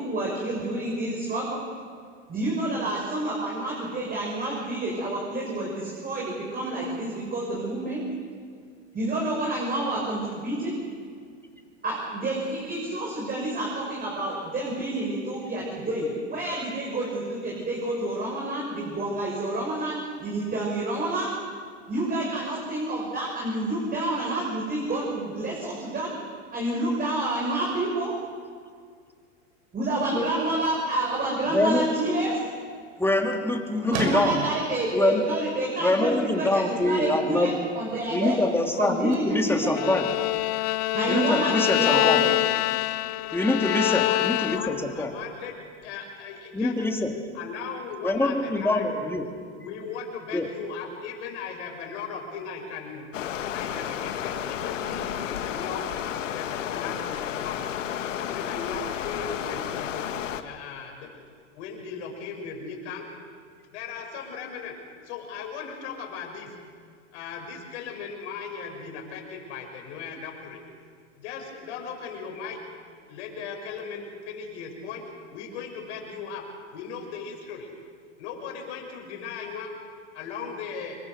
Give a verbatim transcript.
who were killed during this struggle? Do you know that our some of our today, they are not village, our place was destroyed, it become like this because of the movement? You don't know what I know are contributed? Uh, they, it's not Sudanese are talking about them being in Ethiopia today. Where did they go to Ethiopia? Did they go to Oromoland? Did Bonga is Oromoland? Did Itami Oromoland? You guys cannot think of that, and you look down on us, you think God will bless us with that, and you look down on our people with our grandmother, our grandmother tears. We're not look, looking down. We're, we're not looking down to you. Like, you need to understand. You need to listen sometimes. You need to listen sometimes. You need to listen. You need to listen sometimes. You need to listen. We're not looking down on you. We want to beg yeah. you up. Even I have a lot of things I can. I When they locate with Nikang, there are some remnants. So I want to talk about this. Uh, this element mind has been affected by the Nuer doctrine. Just don't open your mind. Let the element finish his point. We're going to back you up. We know the history. Nobody going to deny him along the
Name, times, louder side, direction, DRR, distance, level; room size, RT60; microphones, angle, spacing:
voice 1, 0.0-1.6 2.3-8.0 8.9-10.7 11.8-21.3 21.9-26.1 26.5-28.1 29.7-32.4 33.8-38.3 38.8-39.7 40.9-42.3, right 1 dB, 25° right, -3 dB, 6.7 m, -29 dB
voice 2, 31.4-31.9 33.0-34.4 34.9-35.2 35.8-37.5 38.1-40.1 41.1-42.2 43.3-45.1 46.5-47.1 48.0-49.3 50.3-50.5, left 2 dB, 5° left, 3 dB, 3.0 m, -25 dB
sound 1, 31.9-41.7, right 2 dB, 60° right, 6.4 m, -42 dB
Bowed string instrument, 39.7-44.9, left 19 dB, 40° left, 0.7 m, -25 dB
voice 3, 43.9-45.5 45.8-46.9 47.3-48.9 49.6-53.1 53.5-55.8 56.3-57.6 58.2-60.1 60.4-61.2 61.5-63.1 63.7-64.8 65.0-66.5 67.1-70.6 71.2-72.6 73.1-75.0 75.3-76.4 76.7-77.7 78.2-79.7 80.1-81.0, left 6 dB, 60° left, 2 dB, 6.5 m, -37 dB
Stream, 53.1-60.4, left 10 dB, 80° left, 1.5 m, -32 dB
27.0 x 23.0 x 6.5 m, 2.1 s
hypercardioid pair, 100°, 38 cm